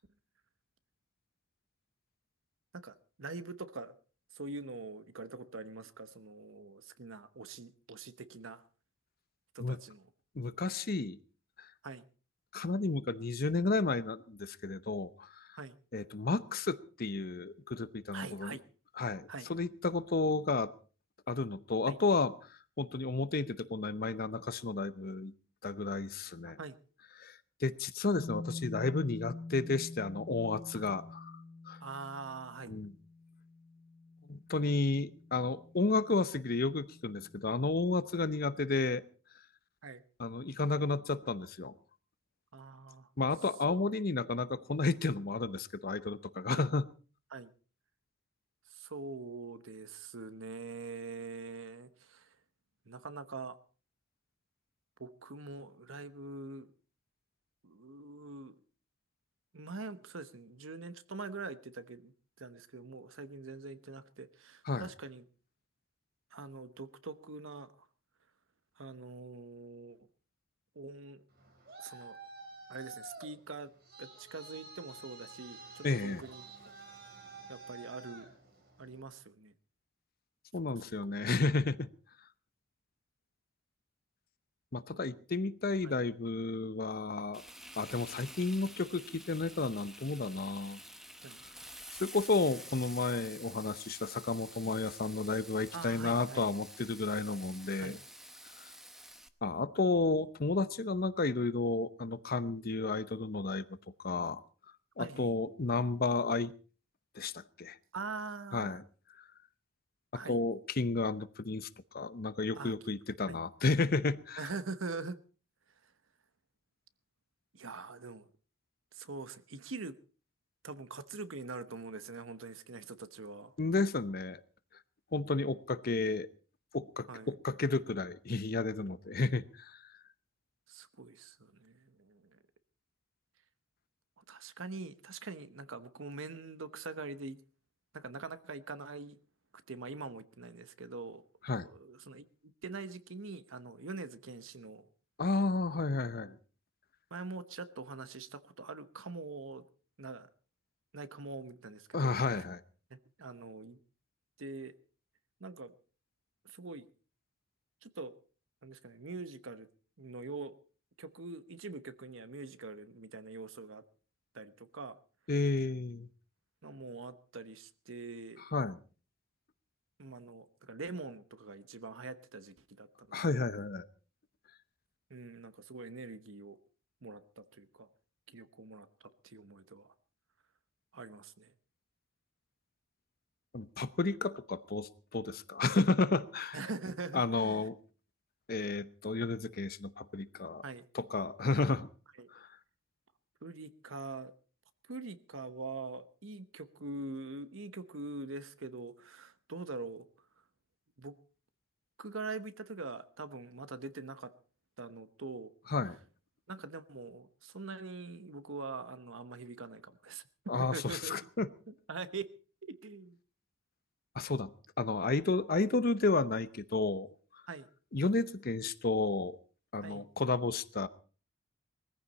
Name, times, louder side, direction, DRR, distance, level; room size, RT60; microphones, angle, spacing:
voice 1, 2.7-3.9 4.3-8.6 9.5-10.1 11.8-12.0 15.5-15.8 18.1-18.6 19.3-19.5 21.9-22.0 26.5-26.8 30.7-30.9 31.8-32.7 39.8-40.0 42.5-43.1 43.7-43.8 46.5-46.7 47.3-47.5 48.7-52.4 52.9-53.6 55.0-56.7 57.6-58.6 59.5-65.2 66.3-67.7 68.8-70.0 70.7-71.2 71.8-72.2 72.7-73.7 74.0-76.7 77.5-78.3 78.8-79.5 80.7-80.8 84.9-85.2 85.8-86.0 91.2-91.4 95.7-96.5 97.8-98.0 105.0-105.3 107.9-108.8 110.1-110.4 112.5-112.7 113.3-113.4 114.4-115.2 117.5-118.3 118.9-119.9 120.6-123.5 127.1-127.4 130.7-132.4 134.2-137.4 137.9-139.2 139.7-141.2 141.6-144.9 146.2-146.3 147.1-149.6 150.0-150.3 150.9-152.4 152.9-153.8 154.4-154.7 155.4-155.7 156.4-156.9 157.8-158.2 158.6-159.7 160.0-160.5 161.0-163.8 164.3-165.0 166.6-168.4 170.0-173.4 175.1-176.6 177.0-177.9 178.3-178.9 179.2-179.9 180.9-181.5 186.5-187.7 190.6-190.8 192.2-192.3 193.4-194.3 194.9-200.1 201.0-201.1 202.0-204.3 204.8-205.5 206.5-211.1 211.7-212.3 212.6-213.2 217.5-217.7 219.8-220.1, right 3 dB, 90° right, 13 dB, 1.0 m, -44 dB
voice 2, 10.4-11.2 12.5-15.3 15.9-18.6 19.0-20.7 21.3-22.3 22.8-25.3 25.6-26.6 27.2-31.3 31.7-31.8 32.7-32.9 34.3-39.0 40.2-41.7 43.2-46.8 64.7-64.9 75.8-76.2 80.5-81.9 84.7-87.4 87.8-90.8 92.0-98.0 99.4-103.6 104.0-104.4 105.0-106.5 107.2-107.8 108.5-108.8 110.1-111.7 111.9-114.4 123.6-124.4 125.1-126.3 126.7-129.8 141.4-141.7 145.2-146.3 151.9-152.6 165.3-166.1 168.5-168.8 173.1-173.9 183.5-186.6 187.1-187.8 188.5-190.6 190.9-191.9 192.3-192.5 205.7-206.0 210.5-211.5 214.2-214.5 214.8-217.1 217.9-219.4 219.7-220.9, left 3 dB, 50° left, 15 dB, 0.8 m, -32 dB
Clean E harm, 28.1-37.6, left 3 dB, 75° left, 2.5 m, -47 dB
Traffic noise roadway noise, 71.3-79.0, right 3 dB, 50° right, 4.0 m, -50 dB
Frying (food), 87.3-99.3, equal, ahead, 0.9 m, -50 dB
20.5 x 14.5 x 4.2 m, 0.38 s
head